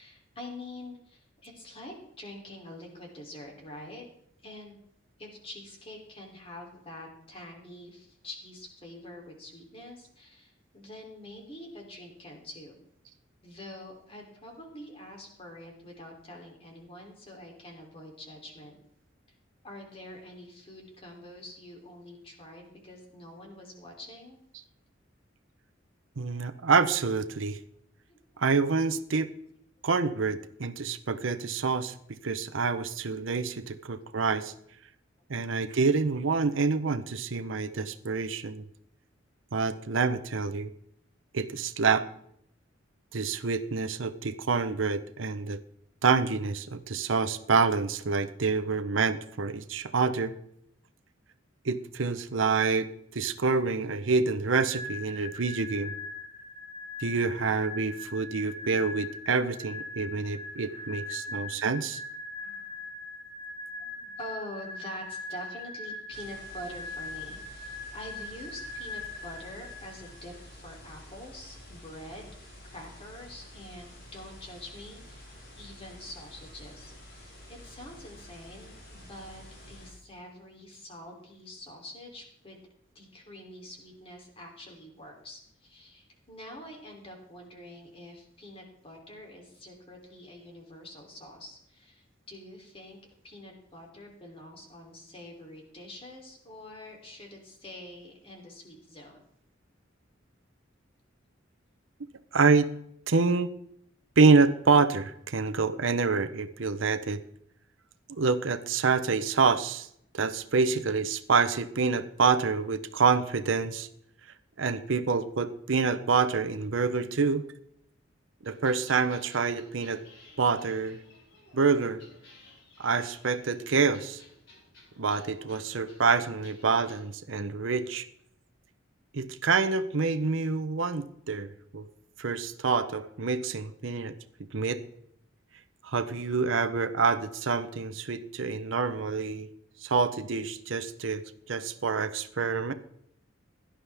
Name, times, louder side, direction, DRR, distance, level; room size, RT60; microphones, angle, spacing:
voice 1, 0.0-4.1 4.4-4.8 5.2-12.8 13.4-18.8 19.6-24.4 28.1-28.4 61.3-61.9 62.4-62.6 63.8-72.4 72.6-75.3 75.6-82.6 82.9-93.0 93.2-99.2, left 1 dB, 30° left, 1 dB, 3.1 m, -46 dB
voice 2, 26.2-27.6 28.4-29.3 29.8-31.9 32.2-34.5 35.3-38.7 39.5-40.7 41.3-42.0 43.1-45.6 46.0-50.3 51.6-52.9 53.1-55.9 57.0-62.0 102.3-102.7 103.1-103.5 104.2-107.2 108.1-109.9 110.1-113.9 114.6-117.4 118.4-120.0 120.4-121.0 121.5-122.0 122.8-124.2 125.0-128.1 129.1-131.9 132.2-134.1 134.5-134.8 135.8-139.5 139.8-142.7, right 4 dB, 75° right, 11 dB, 0.7 m, -27 dB
sound 1, 54.7-70.3, left 2 dB, 15° right, 4.8 m, -41 dB
sound 2, 66.1-79.9, equal, 60° left, 5.8 m, -49 dB
Guinea fowl, 118.4-127.0, left 2 dB, 75° left, 5.5 m, -56 dB
17.0 x 11.5 x 3.5 m, 0.70 s
head